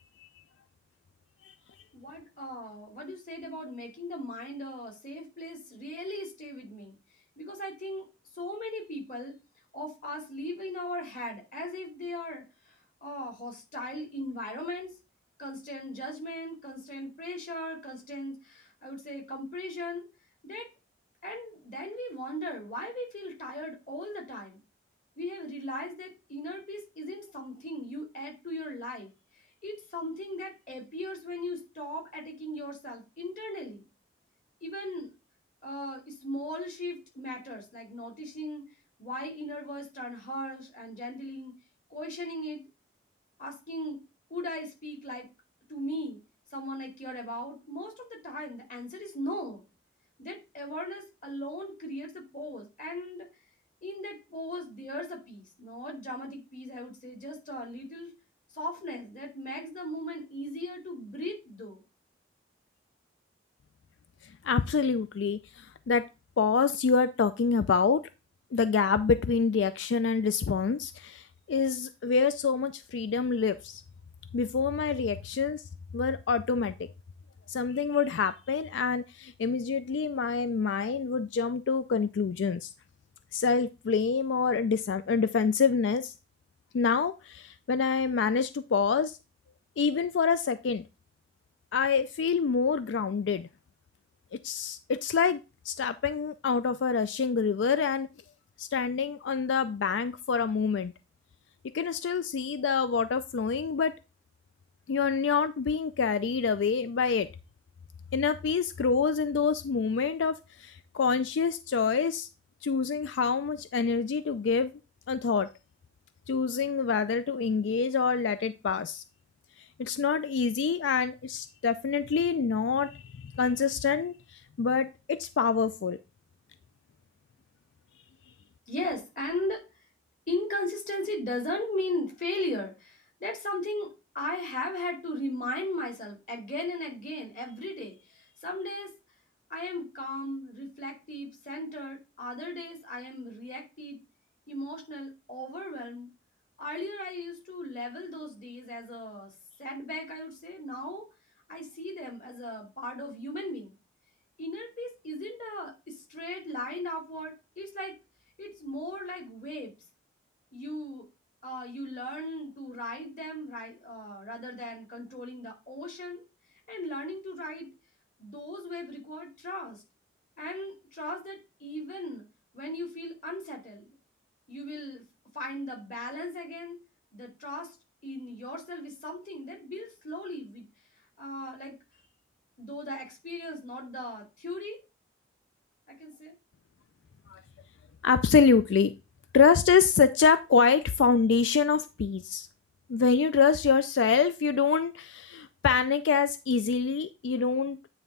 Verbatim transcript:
What uh what you said about making the mind a safe place really stay with me, because I think so many people of us live in our head as if they are uh, hostile environments, constant judgment, constant pressure, constant, I would say, compression, that and then we wonder why we feel tired all the time. We have realized that inner peace isn't something you add to your life. It's something that appears when you stop attacking yourself internally. Even uh, small shift matters, like noticing why inner voice turn harsh and gentling, questioning it, asking, would I speak like to me, someone I care about? Most of the time, the answer is no. That awareness alone creates a pause, and in that pause, there's a peace, not dramatic peace, I would say, just a little softness that makes the movement easier to breathe, though. Absolutely. That pause you are talking about, the gap between reaction and response, is where so much freedom lives. Before, my reactions were automatic. Something would happen, and immediately my mind would jump to conclusions, self blame, or dis- uh, defensiveness. Now, when I manage to pause, even for a second, I feel more grounded. It's it's like stepping out of a rushing river and standing on the bank for a moment. You can still see the water flowing, but you're not being carried away by it. Inner peace grows in those moments of conscious choice, choosing how much energy to give a thought, choosing whether to engage or let it pass. It's not easy, and it's definitely not consistent, but it's powerful. Yes, and inconsistency doesn't mean failure. That's something I have had to remind myself again and again every day. Some days I am calm, reflective, centered. Other days I am reactive, emotional, overwhelmed. Earlier I used to level those days as a setback, I would say. Now I see them as a part of human being. Inner peace isn't a straight line upward. It's like it's more like waves. You uh, you learn to ride them, right, uh, rather than controlling the ocean. And learning to ride those waves require trust, and trust that even when you feel unsettled, you will f- find the balance again. The trust in yourself is something that builds slowly with uh, like though the experience, not the theory, I can say. Absolutely. Trust is such a quiet foundation of peace. When you trust yourself, you don't panic as easily, you don't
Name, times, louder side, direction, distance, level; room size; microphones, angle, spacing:
voice 1, 1.9-7.0 7.4-8.1 8.3-9.4 9.7-12.7 13.0-14.9 15.4-20.1 20.4-20.7 21.2-24.6 25.2-29.1 29.6-33.8 34.6-35.1 35.6-38.7 39.0-41.6 41.9-42.6 43.4-44.0 44.3-45.3 45.7-46.2 46.5-49.6 50.2-53.3 53.8-58.1 58.5-61.8 128.7-129.6 130.3-138.9 139.5-144.0 144.5-146.1 146.6-149.3 149.6-151.1 151.5-153.7 154.4-157.9 158.4-159.7 160.5-161.0 161.4-166.2 166.7-167.7 168.2-169.8 170.4-172.2 172.5-173.9 174.5-175.0 175.3-176.8 177.1-177.7 178.0-180.7 181.2-181.8 182.6-184.8 185.9-186.3, left 1 dB, 45° left, 2.6 m, -38 dB
voice 2, 64.4-66.0 66.4-68.0 68.5-73.8 74.3-75.6 75.9-76.8 77.5-82.7 83.3-86.1 86.7-89.2 89.8-90.8 91.7-93.5 94.4-95.4 95.6-98.1 98.6-100.9 101.7-103.9 104.9-107.3 108.1-112.3 112.6-114.7 115.1-115.5 116.3-119.0 119.8-126.0 187.3-187.4 188.0-188.9 189.3-192.5 192.9-197.8, left 5 dB, 85° left, 0.4 m, -26 dB
9.2 x 3.4 x 5.4 m
head